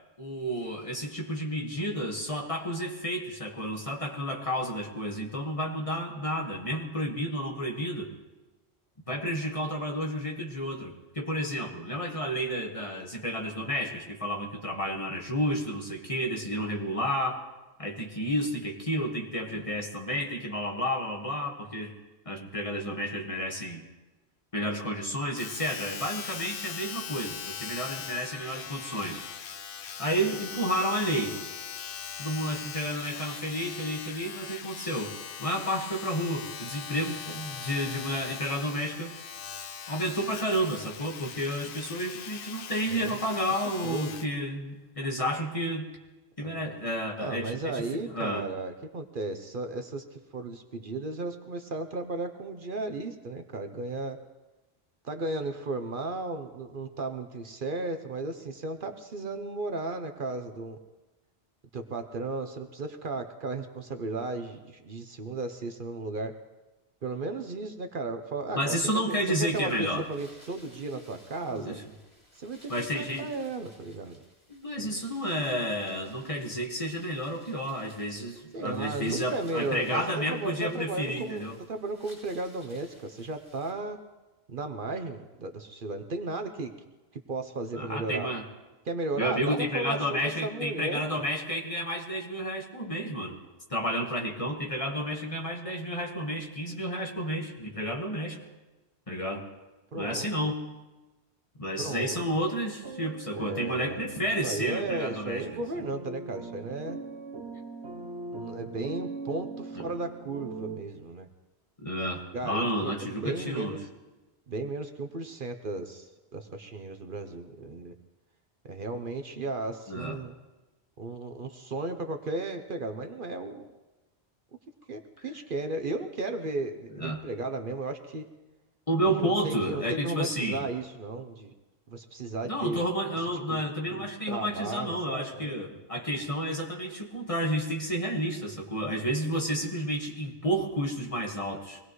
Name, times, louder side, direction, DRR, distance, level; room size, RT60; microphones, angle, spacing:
voice 1, 0.2-8.1 9.1-17.4 17.8-22.0 22.3-23.8 24.5-29.2 30.0-31.4 32.2-39.1 39.9-45.9 46.4-48.5 68.5-70.0 71.5-71.8 72.7-73.3 74.5-81.6 87.7-88.5 89.2-93.4 93.7-98.4 99.1-99.5 99.9-100.6 101.6-105.5 109.8-109.9 111.8-113.8 119.9-120.2 127.0-127.2 128.9-130.6 132.5-141.8, equal, 30° left, 0 dB, 1.7 m, -31 dB
Domestic sounds home sounds, 25.4-44.4 45.0-45.1, left 7 dB, 60° left, 0.8 m, -40 dB
voice 2, 43.8-44.2 46.4-46.7 47.2-54.2 55.0-60.8 61.7-66.3 67.0-68.8 69.1-71.8 72.4-74.2 74.8-75.0 78.5-80.0 80.3-84.0 84.5-86.7 87.3-88.3 88.8-91.3 99.9-100.3 101.8-102.2 103.4-104.0 104.4-107.0 108.3-111.3 112.3-113.8 114.5-117.9 118.7-120.3 121.0-123.7 124.9-128.2 129.2-131.5 131.9-132.8 133.5-133.6 133.9-135.6, right 2 dB, 55° right, 7 dB, 1.0 m, -35 dB
sound 1, 69.2-83.7, equal, 85° left, 7.2 m, -57 dB
sound 2, 102.8-110.8, right 3 dB, 90° right, 1.2 m, -41 dB
24.0 x 18.5 x 3.2 m, 1.1 s
omnidirectional pair, 1.1 m